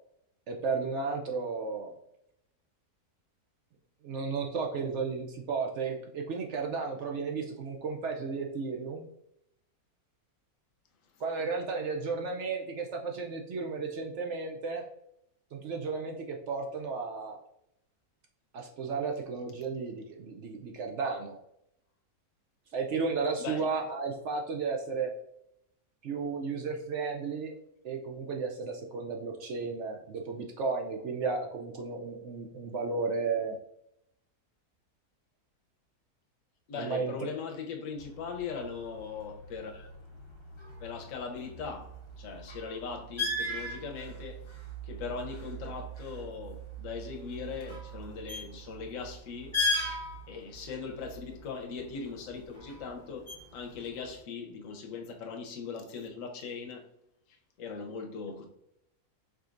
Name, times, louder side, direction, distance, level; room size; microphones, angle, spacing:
voice 1, 0.5-1.9 4.0-9.1 11.2-14.9 15.5-17.4 18.5-21.4 22.7-25.1 26.0-27.5 27.8-33.6 36.7-37.1, right 4 dB, 65° right, 0.7 m, -33 dB
voice 2, 36.7-39.9 40.8-44.4 44.8-49.5 50.3-53.3 53.5-56.9 57.6-58.5, left 5 dB, 65° left, 1.1 m, -40 dB
sound 1, 38.0-54.2, left 1 dB, 30° left, 0.6 m, -39 dB
5.0 x 4.0 x 2.5 m
omnidirectional pair, 1.6 m